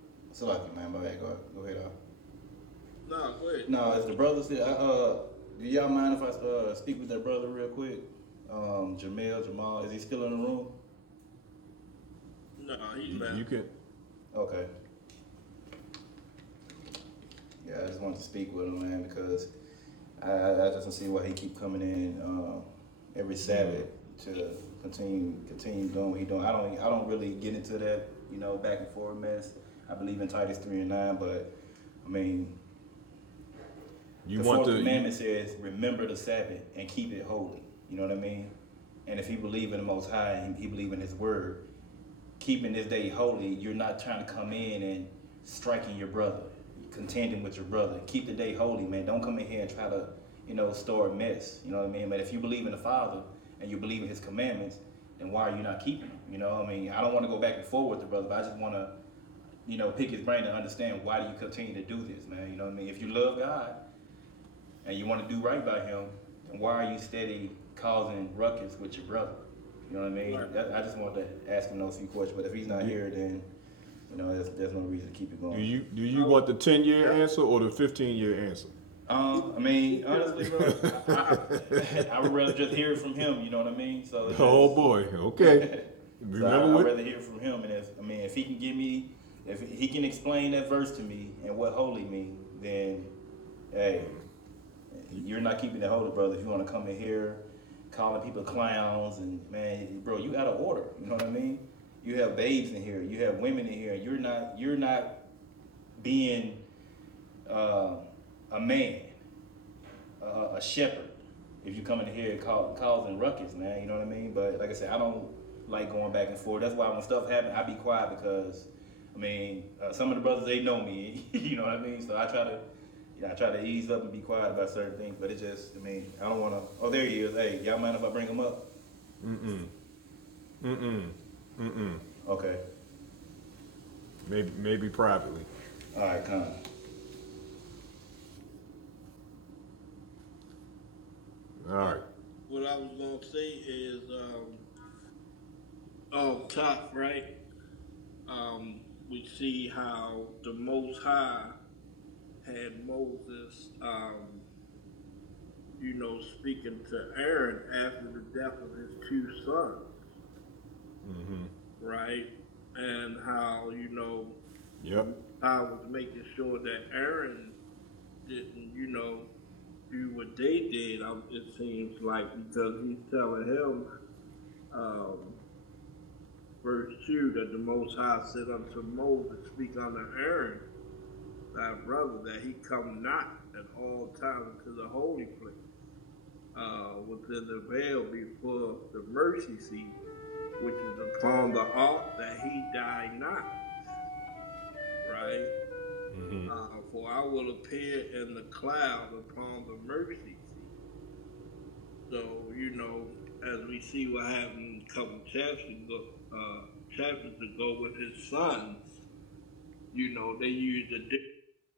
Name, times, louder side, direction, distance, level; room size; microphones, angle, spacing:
voice 1, 0.3-1.9 3.7-5.2 5.5-8.0 8.5-10.7 14.3-14.7 15.7-16.0 16.7-17.0 17.6-19.5 20.2-22.7 23.1-23.9 24.2-29.5 29.9-31.5 32.0-32.6 33.5-37.6 37.9-38.6 39.1-41.6 42.4-45.1 45.5-50.1 50.5-53.3 53.6-54.8 55.2-58.9 59.7-63.8 64.8-66.2 66.4-69.4 69.9-73.5 73.9-75.8 78.4-78.5 79.1-81.3 81.8-84.6 85.4-85.8 86.4-89.1 89.4-93.1 93.7-94.1 94.9-97.4 97.9-101.6 102.0-105.1 106.0-106.6 107.5-108.2 108.5-109.1 109.8-111.1 111.6-115.3 115.7-118.6 119.1-122.6 123.2-128.6 132.1-132.7 134.2-134.3 135.2-137.9, right 2 dB, 45° right, 1.8 m, -32 dB
voice 2, 3.1-4.0 12.6-13.4 70.2-70.5 76.1-76.4 77.0-77.1 79.3-79.4 79.9-80.3 81.1-81.3 86.4-86.7 141.8-141.9 142.5-144.9 146.1-147.2 148.3-151.6 152.4-154.4 155.8-159.8 161.8-162.3 162.7-164.3 164.9-165.1 165.4-167.5 168.2-169.2 169.9-174.0 174.7-175.4 176.6-180.6 181.5-183.3 183.5-185.6 186.5-189.9 190.6-193.5 195.0-195.5 196.5-200.4 202.1-203.1 203.4-206.0 206.3-208.8 209.9-211.2, left 3 dB, 75° left, 1.2 m, -34 dB
voice 3, 13.1-13.6 34.3-34.8 72.8-72.9 75.5-78.6 80.6-81.2 81.7-81.8 84.4-85.6 86.2-86.9 95.1-95.2 129.2-129.5 130.6-131.1 131.6-132.0 134.3-135.4 141.6-142.0 159.0-159.1 161.1-161.5 164.8-165.0 196.1-196.5, right 4 dB, 75° right, 0.6 m, -26 dB
Wind instrument woodwind instrument, 189.6-197.0, left 3 dB, 25° left, 1.7 m, -39 dB
20.0 x 10.5 x 3.2 m
head